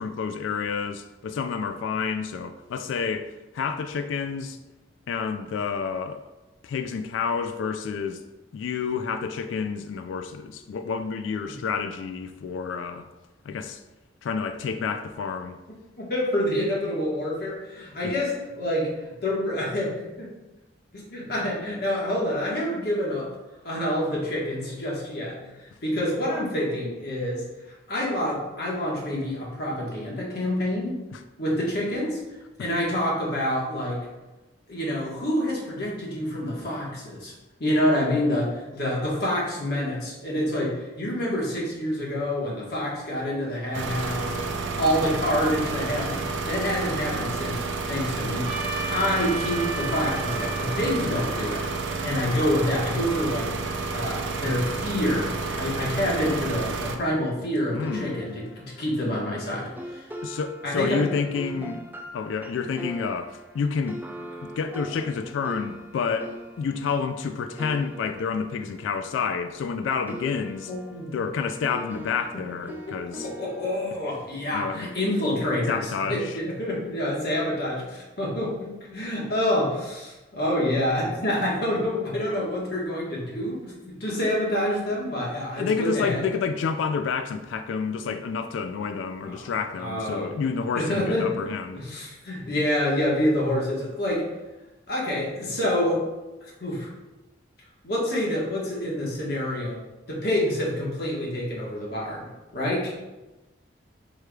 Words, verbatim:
enclosed areas, but some of them are fine. So let's say half the chickens and the pigs and cows versus you, half the chickens and the horses. What, what would be your strategy for, uh, I guess, trying to like take back the farm? For the inevitable warfare? I guess, like, the... now, hold on. I haven't given up on all the chickens just yet. Because what I'm thinking is, I launch, I launch maybe a propaganda campaign with the chickens, and I talk about, like, you know, who has protected you from the foxes? You know what I mean? The, the, the fox menace. And it's like, you remember six years ago when the fox got into the house, all the carnage that happened? That hasn't happened since, thanks to me. I keep the foxes out. The pigs don't do it. And I go with that. I go with like, uh, their fear. I, I tap into the, the primal fear of the chicken to, to keep them on my side. So, so you're I'm, thinking, oh yeah, you're thinking uh, you can get those chickens to turn, but you tell them to pretend like they're on the pigs and cows side. So when the battle begins, they're kind of stabbed in the back there because oh, yeah, uh, infiltrate, sabotage. yeah, sabotage. oh, oh yeah. I don't know. I don't know what they're going to do to sabotage them, but uh, and they could just like they could like jump on their backs and peck them, just like enough to annoy them or distract them. Uh, so you and the horses get the upper hand. Yeah, yeah, be the horses. Like, okay, so. Let's say that what's in the scenario, the pigs have completely taken over the barn, right?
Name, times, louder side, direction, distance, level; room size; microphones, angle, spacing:
voice 1, 0.0-4.6 5.1-6.2 6.6-8.2 8.5-13.1 13.4-13.8 14.2-15.6 18.0-18.1 31.1-31.2 32.6-32.7 57.7-58.2 60.2-61.8 62.1-64.0 64.4-66.3 66.6-70.7 71.1-73.3 74.5-74.9 75.7-76.4 85.5-91.8, left 5 dB, 85° left, 0.3 m, -29 dB
voice 2, 16.1-20.3 20.9-23.3 23.6-27.4 27.9-31.0 31.4-32.2 32.6-34.0 34.7-37.3 37.6-47.6 47.9-48.5 48.9-51.6 52.0-53.5 53.9-60.1 60.6-61.1 61.5-61.6 70.7-71.1 73.2-86.2 89.3-89.5 89.8-90.3 90.7-91.4 91.8-94.2 94.9-96.0 96.6-96.9 97.8-99.8 100.1-102.3 102.5-102.9, left 1 dB, 55° left, 1.4 m, -27 dB
sound 1, 43.7-57.0, right 4 dB, 85° right, 0.5 m, -30 dB
Trumpet, 48.5-52.9, right 3 dB, 50° right, 0.7 m, -36 dB
sound 2, 57.8-69.8 70.1-75.3, equal, 10° right, 0.3 m, -42 dB
4.8 x 4.5 x 2.3 m
head